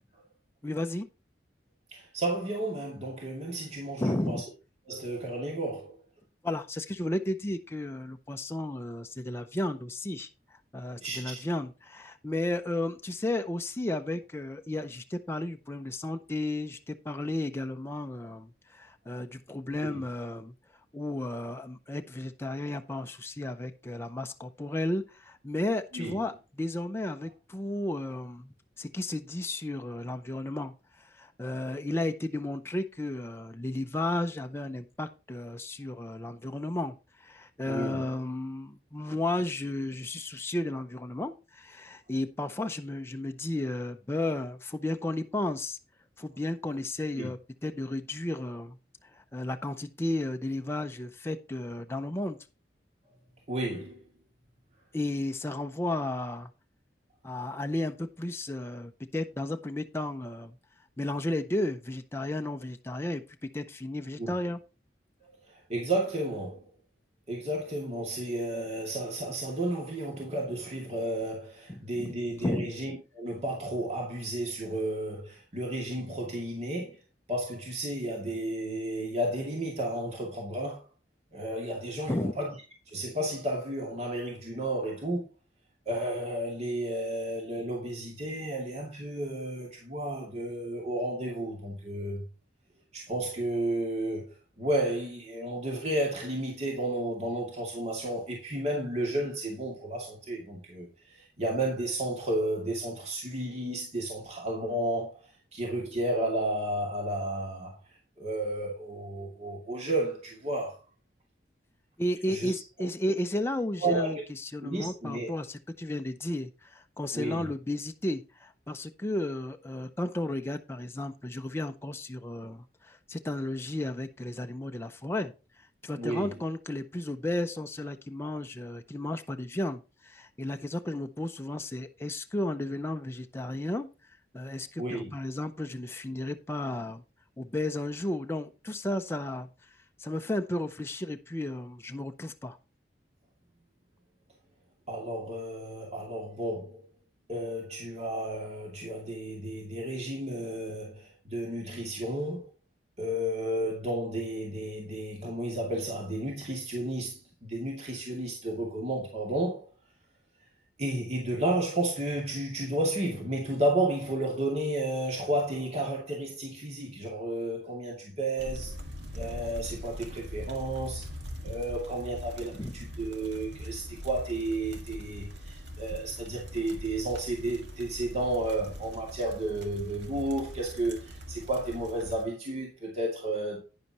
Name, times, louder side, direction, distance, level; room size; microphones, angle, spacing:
voice 1, 0.6-1.1 4.0-4.4 6.4-20.5 20.9-45.8 46.2-48.8 49.0-52.4 54.9-56.5 57.2-60.6 61.0-63.2 63.5-64.6 71.7-72.1 72.4-72.7 82.1-82.3 112.0-125.3 125.6-133.9 134.3-137.0 137.4-142.6 172.6-172.7, left 1 dB, 15° left, 0.5 m, -33 dB
voice 2, 1.9-4.4 4.9-6.0 11.0-11.4 19.8-20.0 25.9-26.2 37.7-38.0 47.1-47.3 53.5-54.0 64.2-64.3 65.5-66.7 67.3-77.0 77.3-80.8 81.3-82.5 82.9-85.3 85.9-92.2 92.9-107.7 108.2-110.8 112.3-112.5 113.8-114.2 114.6-115.3 117.1-117.5 126.0-126.3 134.8-135.1 144.9-146.9 147.3-152.5 153.0-159.7 160.8-168.7 169.1-171.1 171.4-183.6, right 1 dB, 40° right, 2.4 m, -32 dB
sound 1, 168.4-182.2, equal, 85° right, 1.9 m, -42 dB
10.5 x 9.6 x 2.9 m
head